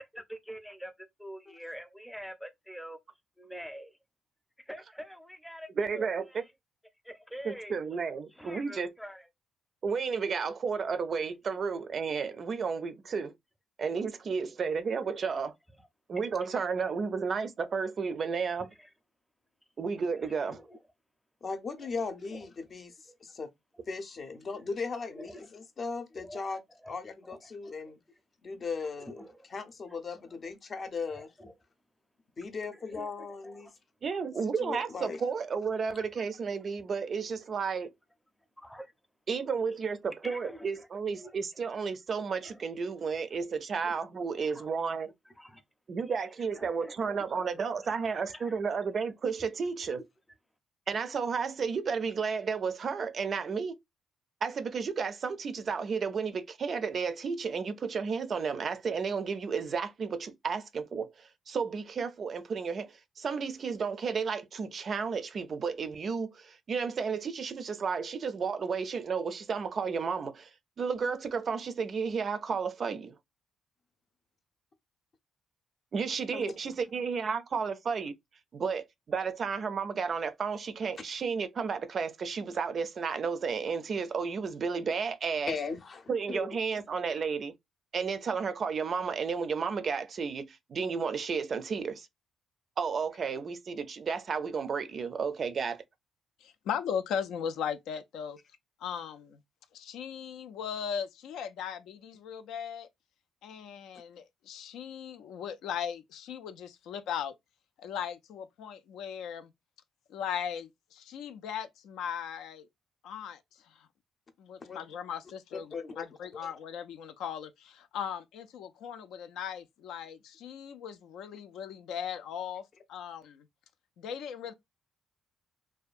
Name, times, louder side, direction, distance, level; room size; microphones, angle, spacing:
voice 1, 0.0-3.0 3.4-4.0 4.6-6.5 7.0-7.7 8.3-9.3 15.0-15.2 15.8-15.9 18.6-18.9 20.2-20.8 22.3-22.5 23.1-23.2 25.2-25.5 26.2-26.4 26.8-27.0 27.2-27.7 28.8-29.5 29.9-30.0 31.1-31.5 32.9-33.7 36.0-36.1 36.5-36.7 38.6-38.9 40.2-40.9 41.1-41.3 42.4-42.6 43.1-44.0 44.4-44.7 45.1-45.6 46.0-46.1 46.5-48.6 49.4-49.5, equal, 5° left, 0.5 m, -47 dB
voice 2, 5.8-6.4 7.4-8.9 9.8-13.3 13.8-15.5 16.1-18.7 19.8-20.6 34.0-37.9 39.3-45.1 45.9-50.0 50.9-53.8 54.4-70.5 70.8-73.2 75.9-78.1 78.5-85.5 86.1-87.5 87.9-92.1 92.8-95.8, right 5 dB, 50° right, 0.4 m, -32 dB
voice 3, 21.4-23.5 23.9-26.6 26.9-28.0 28.4-29.2 29.5-31.3 32.4-33.7 34.4-35.2 76.3-76.8 85.4-86.8 114.6-114.8 115.5-116.0 116.4-116.5, left 4 dB, 45° left, 0.6 m, -38 dB
voice 4, 96.4-98.4 98.8-99.4 99.7-102.9 103.4-107.3 107.8-109.5 110.1-112.7 113.0-113.9 114.4-122.6 122.9-123.5 124.0-124.5, left 8 dB, 85° left, 0.3 m, -38 dB
2.6 x 2.2 x 2.4 m
cardioid pair, 90°, 0 cm